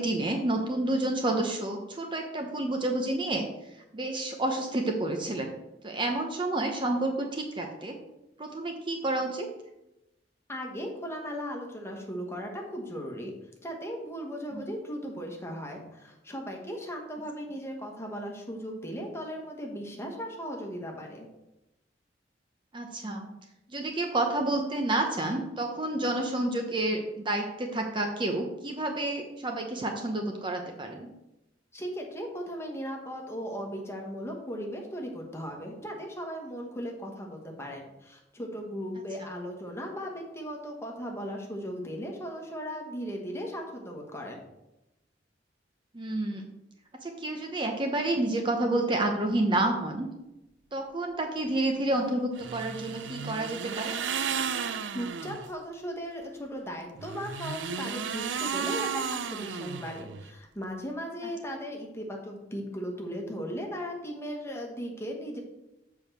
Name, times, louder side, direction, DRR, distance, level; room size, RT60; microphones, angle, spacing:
voice 1, 0.0-3.5 3.8-5.5 5.8-7.9 8.4-9.5 14.5-14.7 22.7-23.3 23.7-31.1 39.2-39.3 45.9-46.5 47.0-50.1 50.7-54.0, right 2 dB, 25° right, 3 dB, 0.8 m, -29 dB
voice 2, 10.5-13.3 13.6-21.3 31.7-44.5 54.9-65.4, equal, 15° left, 0 dB, 1.4 m, -37 dB
sound 1, 52.4-55.5 56.9-60.3, right 6 dB, 80° right, 0.5 m, -33 dB
7.0 x 4.6 x 6.7 m, 0.93 s
head